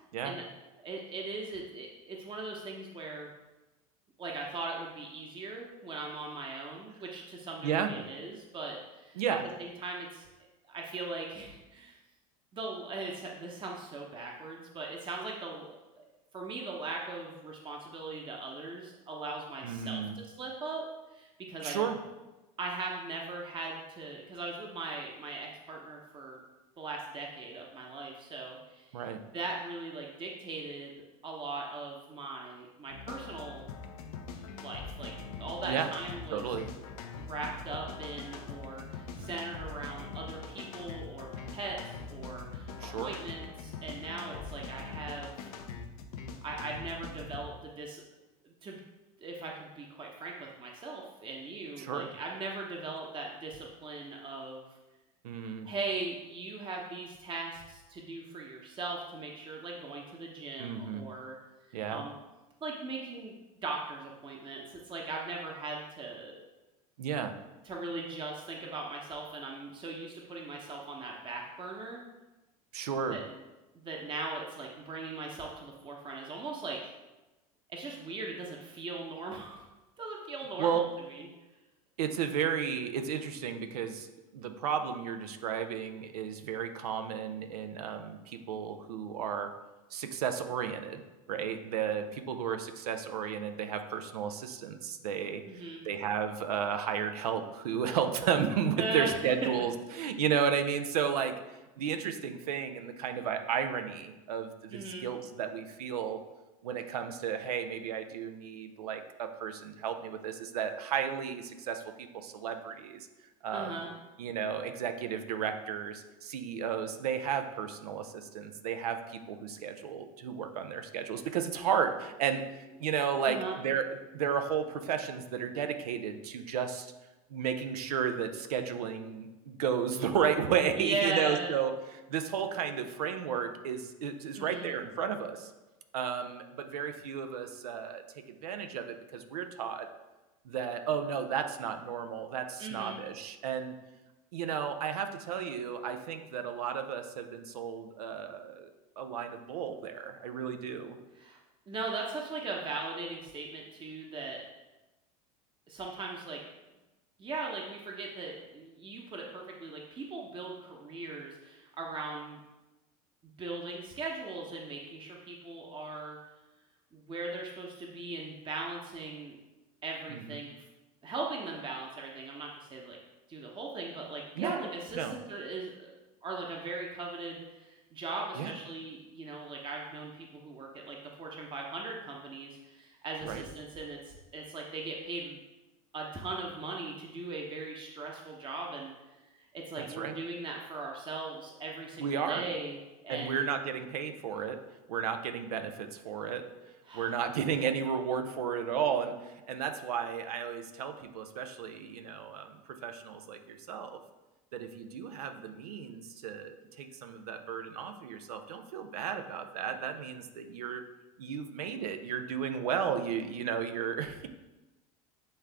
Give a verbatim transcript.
Yeah. And it it is it it it's one of those things where, like, I thought it would be easier when I'm on my own, which to some degree Yeah. it is, but at the Yeah. same time, it's I feel like the l it's this sounds so backwards, but it sounds like the l for me, the lack of responsibility to others allows myself to Mhm. slip up because I don't Sure. I have never had to 'cause I was with my my ex-partner for the last decade of my life, so Right. that really, like, dictated a lot of my my personal life, like, all that Yeah, time was totally. wrapped up in or centered around other people or pets or Sure. appointments, and now it's like I have I I've never developed the dis to if I could be quite frank with myself and you, like, Sure. I've never developed that discipline of, Mhm. "Hey, you have these tasks to do for yourself to make sure" like going to the gym Mhm. or, Yeah. um, like, making doctor's appointments. It's like I've never had to Yeah. to really just think about myself, and I'm so used to putting myself on that back burner that Sure. that now it's like bringing myself to the forefront is almost like it's just weird, it doesn't feel normal. It doesn't feel normal to Well, me. it's a very it's interesting because the problem you're describing is very common in, um, people who are success-oriented, right? The people who are success-oriented, they have personal assistants. They Mhm. they have, uh, hired help who help them with their schedules, you know what I mean? So, like, the interesting thing and the kind of i irony of th this Mhm. guilt that we feel when it comes to, "Hey, maybe I do need, like, a person to help me with this," is that highly successful people, celebrities, um, Uh-huh. you know, executive directors, CEOs, they have personal assistants. They have people who schedule to work on their schedules because it's hard, and, you know, like, Uh-huh. there there are whole professions that are dedicated to just making sure that scheduling goes the right way, you know? Yeah. So, this whole kind of framework is is is right Mhm. there in front of us, um, but very few of us, uh, take advantage of it because we're taught that, "Oh, no, that's not normal, that's Mhm. snobbish," and, you know, I have to tell you, I think that a lot of us have been sold, uh, a line of bull there. I really do. No, that's such, like, a validating statement too that sometimes, like yeah, like, we forget that y you put it perfectly, like, people build careers around building schedules and making sure people are where they're supposed to be and balancing Mhm. everything f helping them balance everything. I'm not gonna say, like, do the whole thing, but, like, yeah, like, No, no. assistants are is are, like, a very coveted job, Yeah. especially, you know, like, I've known people who work at, like, the Fortune five hundred companies as Right. assistants, and it's it's like they get paid a ton of money to do a very stressful job, and it's like That's we're right. doing that for ourselves every We single are, day, and we're and not getting paid for it. We're not getting benefits for it. We're not getting any reward for it at all, and and that's why I always tell people, especially, you know, um, professionals like yourself, that if you do have the means to take some of that burden off of yourself, don't feel bad about that. That means that you're you've made it. You're doing well. You you know, you're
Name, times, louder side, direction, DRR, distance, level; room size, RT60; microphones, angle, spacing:
voice 1, 0.8-3.3 4.2-9.2 9.6-10.3 10.7-12.0 12.5-16.0 16.3-20.0 20.4-21.9 22.6-26.4 26.8-29.0 29.3-30.9 31.2-33.7 34.6-35.1 35.4-36.5 37.2-42.7 43.0-45.5 46.4-48.0 48.4-48.8 49.2-54.6 55.6-61.4 61.7-62.1 62.6-63.3 63.6-66.4 67.6-72.0 73.1-73.2 73.7-76.9 77.7-79.6 80.0-80.8 81.1-81.3 95.4-95.8 98.8-99.3 104.7-105.1 113.5-114.0 123.3-123.6 130.8-131.5 134.3-134.7 142.6-143.0 151.1-151.4 151.7-154.4 155.7-156.4 157.2-162.4 163.2-166.2 166.9-169.4 169.8-170.5 171.0-173.0 173.3-176.0 176.2-185.4 185.9-188.9 189.4-192.8 193.0-193.5 196.9-197.1, right 3 dB, 25° right, 0 dB, 0.9 m, -39 dB
voice 2, 7.6-7.9 9.2-9.4 19.6-20.2 21.6-22.0 28.9-29.2 35.6-35.9 36.3-36.7 42.8-43.2 51.8-52.1 55.2-55.7 60.6-61.0 61.7-62.0 67.0-67.3 72.7-73.2 80.6-80.8 82.0-84.1 84.3-89.5 89.9-91.0 91.3-101.3 101.8-106.2 106.6-111.8 112.1-113.1 113.4-113.7 114.2-123.9 124.1-126.9 127.3-135.5 135.9-139.9 140.4-143.7 144.3-148.7 149.0-151.0 170.1-170.4 174.4-174.6 174.9-175.1 178.4-178.5 183.2-183.4 189.8-190.1 192.0-192.4 193.1-194.6 194.9-196.4 196.9-204.0 204.5-210.8 211.2-214.3, right 8 dB, 75° right, 8 dB, 0.6 m, -33 dB
sound 1, 32.9-47.4, left 5 dB, 70° left, 0.7 m, -43 dB
7.8 x 3.5 x 3.4 m, 1.1 s
figure-of-eight pair, 80°, 20 cm